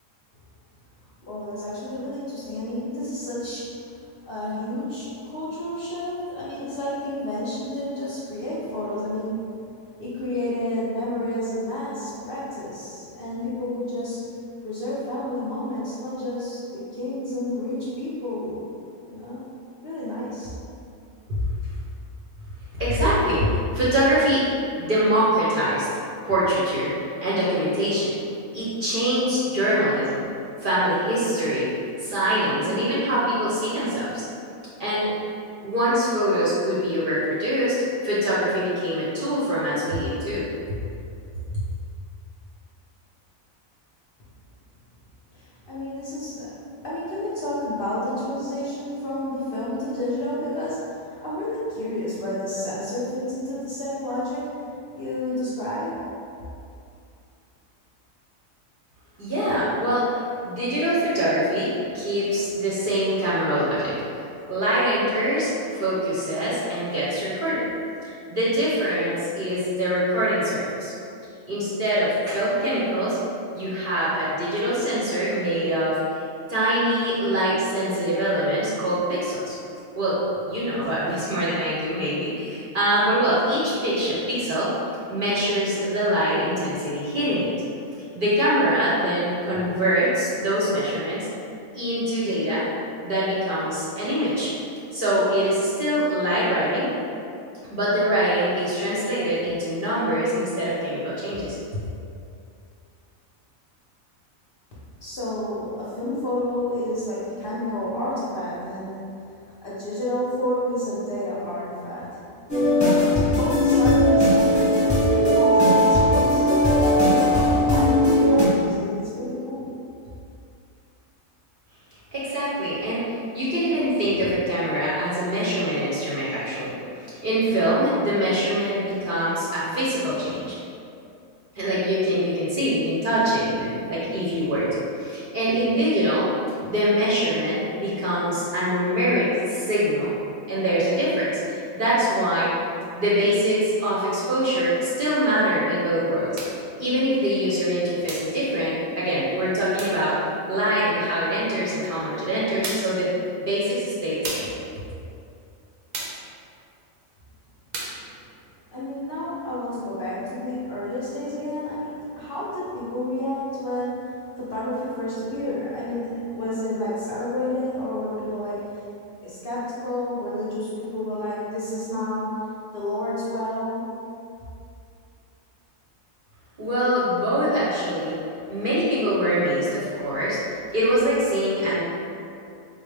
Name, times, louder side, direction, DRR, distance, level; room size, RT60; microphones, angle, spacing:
voice 1, 1.3-3.7 4.3-9.6 10.0-18.6 19.1-19.4 19.8-20.5 45.3-46.6 46.8-56.1 105.0-112.2 112.5-119.8 158.2-158.3 158.7-168.9 169.2-173.9, left 1 dB, 50° left, -8 dB, 0.8 m, -30 dB
voice 2, 22.7-24.4 24.8-25.9 26.3-26.9 27.2-28.1 28.5-30.2 30.6-31.7 32.0-34.2 34.8-35.1 35.6-40.5 59.2-60.0 60.4-61.7 61.9-63.9 64.5-67.6 68.0-70.9 71.5-73.2 73.5-76.2 76.5-79.5 80.0-80.2 80.4-84.7 85.1-87.5 88.1-91.3 91.7-92.6 93.0-94.5 94.9-96.9 97.7-101.6 122.1-130.6 131.5-136.3 136.7-140.1 140.5-142.5 142.9-146.3 146.8-150.2 150.5-153.1 153.4-154.5 176.6-178.1 178.5-181.8, equal, 45° right, -9 dB, 0.8 m, -24 dB
sound 1, 112.5-118.4, equal, 15° left, 0.9 m, -18 dB
sound 2, 146.4-146.7 148.1-148.4 149.8-150.1 151.8-151.9 152.6-153.0 154.2-154.6 155.9-156.3 157.7-158.1, right 2 dB, 85° right, 1.1 m, -33 dB
4.0 x 2.1 x 3.3 m, 2.5 s
omnidirectional pair, 1.4 m